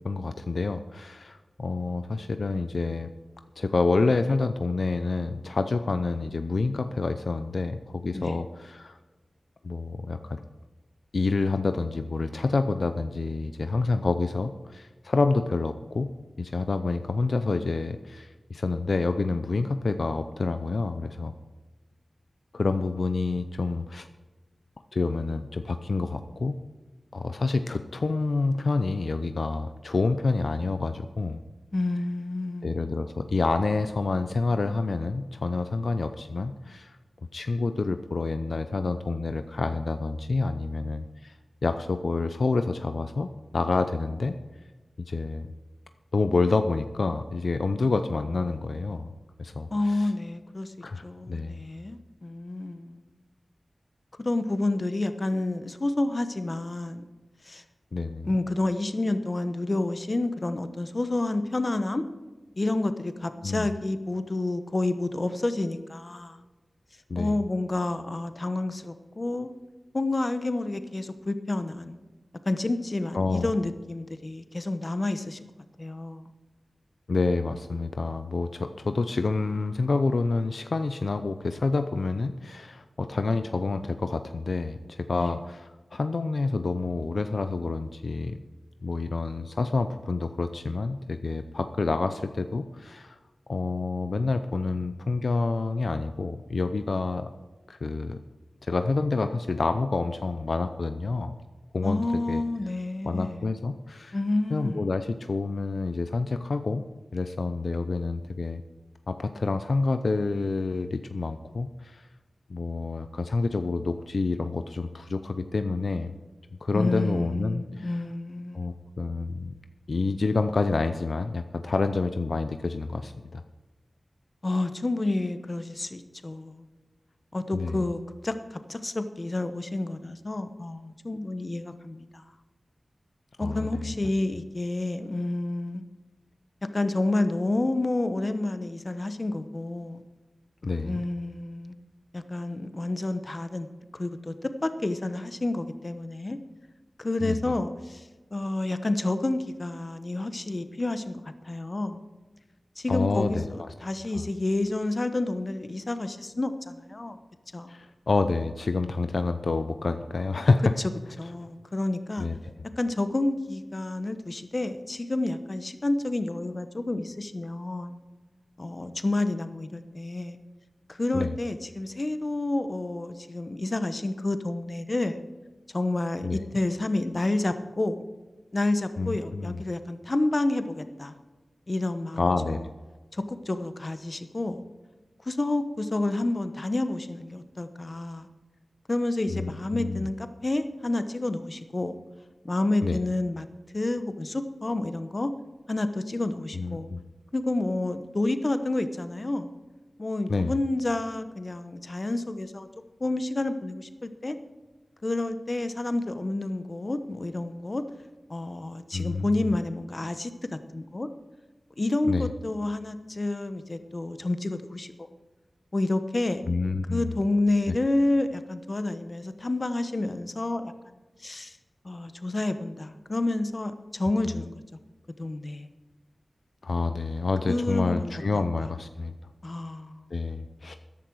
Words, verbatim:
그런 것 같은데요. 어 사실은 이제 제가 원래 살던 동네에는 자주 가는 이제 무인 카페가 있었는데 네. 거기서 뭐 약간 일을 한다든지 뭐를 찾아본다든지 이제 항상 거기서 사람도 별로 없고 이제 하다 보니까 혼자서 이제 있었는데 여기는 무인 카페가 없더라고요. 그래서 그런 부분이 좀 어떻게 보면은 좀 바뀐 것 같고 어 사실 교통편이 여기가 좋은 편이 아니어 가지고 음. 예를 들어서 이 안에서만 생활을 하면은 전혀 상관이 없지만 뭐 친구들을 보러 옛날에 살던 동네를 가야 된다든지 아니면은 약속을 서울에서 잡아서 나가야 되는데 이제 너무 멀다 보니까 이게 엄두가 좀 안 나는 거예요. 그래서 어 네. 그럴 수 그 있죠. 네. 네. 음. 그런 부분들이 약간 소소하지만 네네. 음 그동안 이십 년 동안 누려오신 그런 어떤 소소한 편안함 이런 것들이 음. 갑자기 모두 거의 모두 없어지니까 어 네. 뭔가 아 당황스럽고 뭔가 알게 모르게 계속 불편한 약간 찜찜한 이런 어. 느낌들이 계속 남아 있으실 것 같아요. 네 맞습니다. 뭐 저 저도 지금 생각으로는 시간이 지나고 이렇게 살다 보면은 어 당연히 적응은 될 것 같은데 제가 네. 한 동네에서 너무 오래 살아서 그런지 뭐 이런 사소한 부분도 그렇지만 되게 밖을 나갔을 때도 어 맨날 보는 풍경이 아니고 여기가 그 제가 살던 데가 사실 나무가 엄청 많았거든요. 공원도 되게 어 많았고 네. 해서 그냥 뭐 음. 날씨 좋으면은 이제 산책하고 이랬었는데 여기는 되게 아파트랑 상가들이 좀 많고 뭐 약간 상대적으로 녹지 이런 것도 좀 부족하기 때문에 좀 그런 데서 오는 음. 음. 어 그런 이질감까지는 아니지만 약간 다른 점이 좀 많이 느껴지는 것 같습니다. 아 충분히 그러실 수 있죠. 어 또 네. 그 급작 갑작스럽게 이사를 오신 거라서 어 충분히 이해가 갑니다. 어 아 그럼 네. 혹시 이게 음 약간 정말 너무 오랜만에 이사를 하신 거고 네. 음 약간 완전 다른 그리고 또 뜻밖의 이사를 하신 거기 때문에 네네. 그래서 어 약간 적응 기간이 확실히 필요하신 것 같아요. 지금 아 네 거기서 다시 이제 맞습니다. 예전 살던 동네로 이사 가실 수는 없잖아요. 그쵸? 어 네. 지금 당장은 또 못 가니까요. 그쵸, 그쵸. 그러니까 네네. 약간 적응 기간을 두시되 지금 약간 시간적인 여유가 조금 있으시면 어 주말이나 뭐 이럴 때 그럴 네. 때 지금 새로 어 지금 이사 가신 그 동네를 정말 네. 이틀 삼 일 날 잡고 날 잡고 여 음. 여기를 약간 '탐방해 보겠다.' 이런 마음을 아 네네. 좀 적극적으로 가지시고 구석구석을 한번 다녀보시는 게 어떨까. 그러면서 이제 마음에 드는 음. 카페 하나 찍어 놓으시고 마음에 네. 드는 마트 혹은 슈퍼 뭐 이런 거 하나 또 찍어 놓으시고 음. 그리고 뭐 놀이터 같은 거 있잖아요. 뭐 네네. 혼자 그냥 자연 속에서 조금 시간을 보내고 싶을 때 그럴 때 사람들 없는 곳 뭐 이런 곳 어 지금 음. 본인만의 뭔가 아지트 같은 곳 이런 네. 것도 하나쯤 이제 또 점 찍어 놓으시고 뭐 이렇게 그 음. 네. 동네를 약간 돌아다니면서 탐방하시면서 약간 어 '조사해 본다.' 그러면서 정을 주는 거죠, 그 동네에. 아 네. 아 네 정말 그러면 중요한 말 어떨까? 같습니다. 아. 네.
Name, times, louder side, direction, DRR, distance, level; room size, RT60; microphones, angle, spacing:
voice 1, 0.0-3.1 3.6-9.0 9.6-10.4 11.1-16.1 16.4-21.3 22.5-24.1 24.9-26.6 27.1-31.4 32.6-37.0 37.3-41.3 41.6-44.4 45.1-45.5 46.1-49.1 49.4-50.1 50.8-51.6 57.9-58.3 63.4-63.7 67.1-67.4 73.1-73.5 77.1-88.4 88.8-93.2 93.5-97.3 97.7-98.2 98.7-101.3 101.7-102.4 103.0-104.2 104.5-106.8 107.1-108.6 109.1-112.1 112.5-116.1 116.6-117.9 118.5-119.5 119.9-123.4 127.5-127.9 133.4-133.8 140.6-141.0 147.2-147.5 152.9-153.7 154.1-154.2 157.7-160.7 162.2-162.4 171.1-171.3 176.2-176.4 179.0-179.6 182.2-182.6 189.3-190.1 192.8-193.0 196.5-197.0 200.3-200.6 208.9-209.5 212.1-212.3 216.5-217.1 217.7-217.8 226.6-229.1 230.1-230.8, left 3 dB, 75° left, 8 dB, 0.6 m, -28 dB
voice 2, 31.7-32.8 49.7-50.7 51.0-53.0 54.2-57.0 57.4-57.6 58.2-62.0 62.6-66.4 67.1-69.5 69.9-72.0 72.4-75.4 75.8-76.3 85.1-85.3 101.8-103.5 104.1-104.9 116.7-118.8 124.4-126.6 127.3-132.2 133.4-135.8 136.7-140.0 140.8-141.7 142.1-143.7 144.0-146.4 147.0-152.0 152.8-157.2 157.5-157.7 161.2-162.3 162.8-168.0 168.6-170.4 170.9-175.2 175.7-178.0 178.5-181.2 181.7-182.6 183.1-184.6 185.2-188.3 188.9-192.0 192.4-193.5 193.7-195.3 195.7-196.9 197.3-199.5 200.0-202.7 203.0-204.4 205.0-207.8 208.3-211.1 211.8-215.1 215.7-216.4 216.9-221.6 221.8-224.6 225.2-225.7 227.5-228.4 229.4-230.0, left 2 dB, 45° left, 10 dB, 1.1 m, -29 dB
14.0 x 11.0 x 4.8 m, 1.3 s
wide cardioid pair, 60°, 0 cm